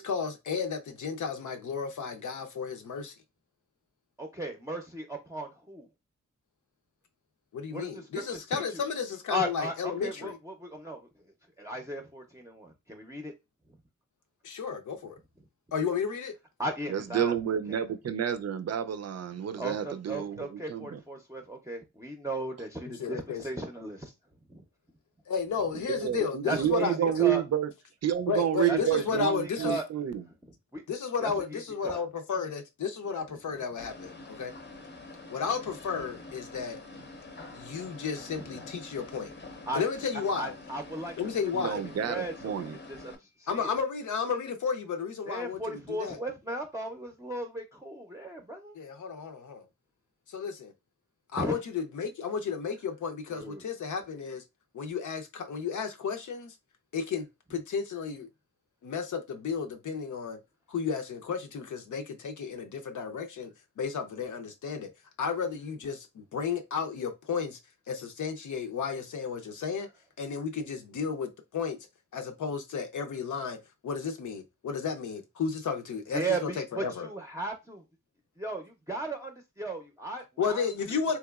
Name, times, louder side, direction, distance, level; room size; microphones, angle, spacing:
voice 1, 0.0-3.1 7.5-10.4 14.4-15.2 15.7-16.3 22.9-23.4 25.3-27.0 28.3-29.8 30.9-34.5 35.3-36.8 37.5-39.3 39.7-40.5 41.2-41.8 43.5-46.2 48.7-49.7 50.3-50.7 51.3-54.4 54.7-56.5 56.9-58.3 58.8-60.4 60.7-63.5 63.8-64.9 65.2-67.6 67.9-69.9 70.2-71.8 72.1-77.1 80.4-81.2, left 6 dB, 90° left, 0.6 m, -33 dB
voice 2, 4.2-5.9 7.7-8.8 9.3-11.1 11.6-13.3 16.6-17.3 17.7-17.8 19.6-24.1 24.5-24.6 26.5-27.4 28.7-29.3 29.6-29.8 30.7-30.8 31.2-32.0 33.3-33.4 36.0-36.1 38.4-38.6 39.7-39.8 40.4-41.1 41.9-42.5 42.9-43.7 45.3-48.8 51.4-51.5 53.3-53.6 76.1-77.8 78.4-81.2, right 1 dB, 10° right, 0.5 m, -36 dB
voice 3, 16.9-21.0 25.9-27.7 28.0-30.2 41.5-42.8, right 10 dB, 60° right, 0.5 m, -29 dB
sound 1, 33.8-43.1, left 2 dB, 35° left, 0.6 m, -46 dB
3.4 x 2.9 x 2.3 m
wide cardioid pair, 75°, 29 cm